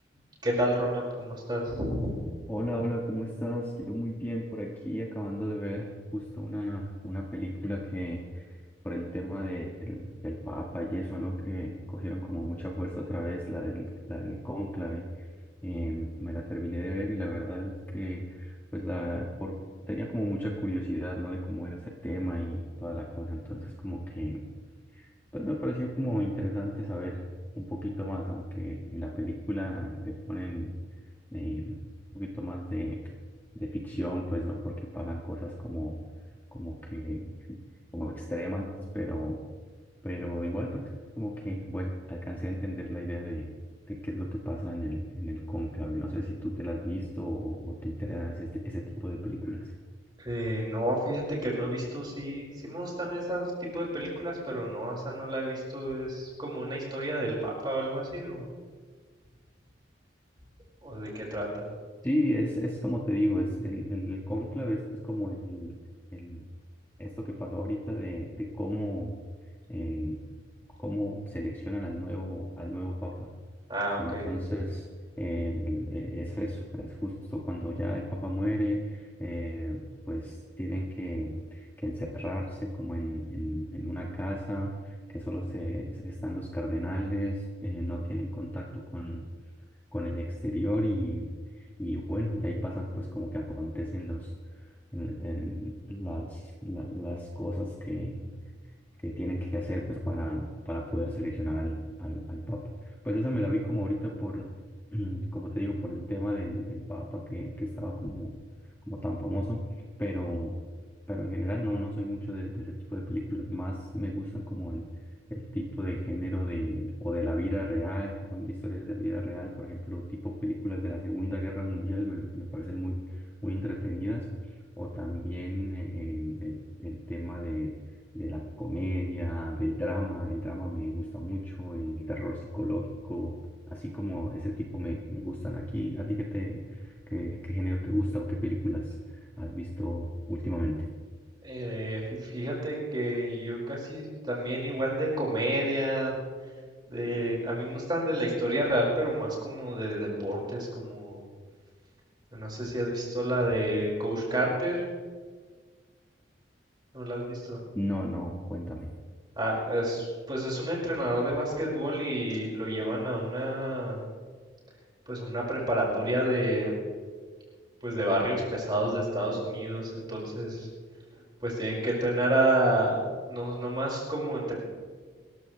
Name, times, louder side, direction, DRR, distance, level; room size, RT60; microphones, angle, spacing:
voice 1, 0.4-2.1 50.2-58.4 60.8-61.7 73.7-74.3 141.4-146.1 146.9-151.2 152.3-154.9 156.9-157.6 159.4-164.0 165.1-166.8 167.8-170.7 171.4-174.5, right 1 dB, 25° right, -3 dB, 5.4 m, -30 dB
voice 2, 2.5-15.3 15.6-19.6 19.9-24.4 24.9-27.2 27.6-30.7 31.3-31.8 32.1-33.1 33.5-36.0 36.5-37.6 37.9-39.4 40.0-43.5 43.9-49.7 62.0-65.8 66.1-66.4 67.0-69.1 69.7-70.2 70.8-73.3 74.0-74.9 75.2-89.2 89.9-98.2 99.0-104.5 104.9-108.3 108.8-109.6 110.0-110.5 111.1-114.9 115.3-127.7 128.1-133.3 133.7-140.9 157.7-158.9, equal, 10° left, -2 dB, 1.5 m, -33 dB
26.5 x 14.5 x 3.4 m, 1.5 s
head